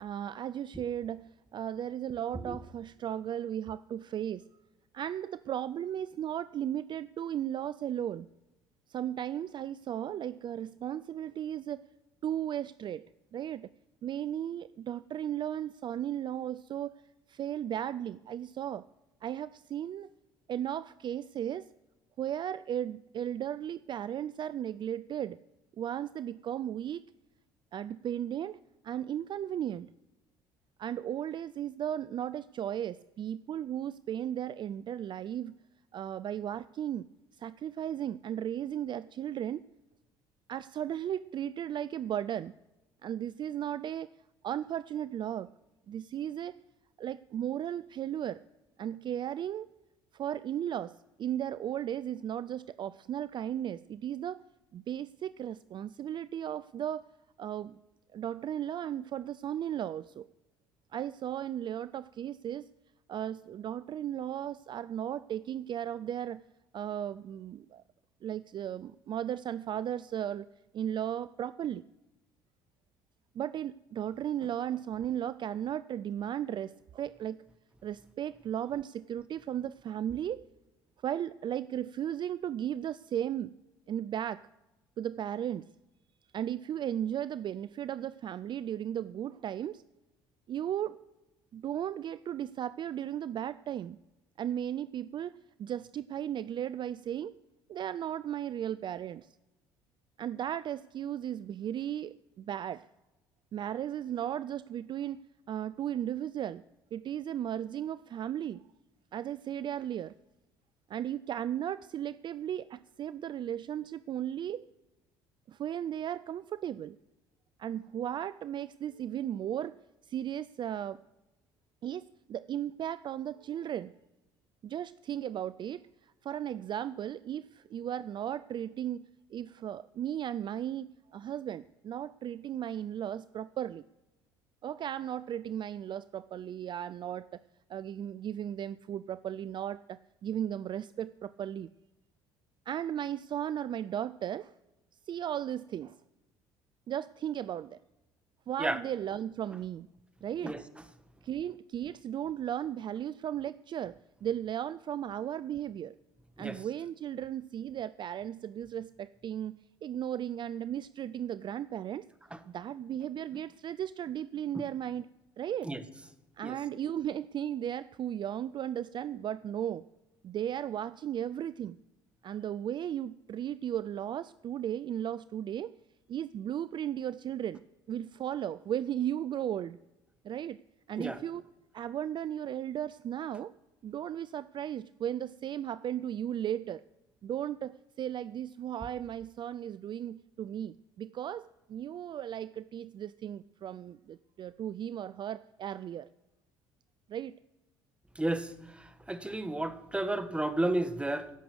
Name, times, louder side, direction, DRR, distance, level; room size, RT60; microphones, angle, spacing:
voice 1, 0.0-4.5 4.9-8.3 8.9-11.9 12.2-13.0 13.3-13.7 14.0-17.0 17.3-18.9 19.2-20.1 20.5-21.7 22.2-25.4 25.8-27.0 27.7-28.6 28.8-29.9 30.8-35.6 35.9-37.1 37.4-39.6 40.5-42.5 43.0-44.1 44.4-45.5 45.9-46.6 47.0-48.4 48.8-49.7 50.1-54.4 54.7-57.0 57.4-57.8 58.1-60.3 60.9-62.7 63.1-66.4 66.7-67.8 68.2-70.5 70.7-71.8 73.3-77.4 77.8-80.4 81.0-83.5 83.9-84.4 85.0-85.7 86.3-89.8 90.5-91.0 91.5-94.0 94.4-95.3 95.6-97.3 97.7-99.4 100.2-102.9 103.5-105.2 105.5-106.6 106.9-108.6 109.1-110.1 110.9-114.7 115.5-117.0 117.6-119.7 120.0-121.0 121.8-123.9 124.6-133.8 134.6-137.4 137.7-141.7 142.7-144.5 145.1-146.0 146.9-147.8 148.5-149.9 150.2-150.6 151.2-155.9 156.4-162.1 162.5-165.1 165.4-165.7 166.4-169.8 170.2-171.8 172.2-175.7 176.1-177.6 177.9-179.8 180.2-180.6 180.9-181.4 181.7-183.5 183.8-186.8 187.2-196.1 197.1-197.4, right 10 dB, 45° right, 17 dB, 0.4 m, -36 dB
voice 2, 198.1-201.3, right 1 dB, 10° right, 10 dB, 1.6 m, -32 dB
16.5 x 6.7 x 8.0 m, 1.0 s
hypercardioid pair, 60°, 11 cm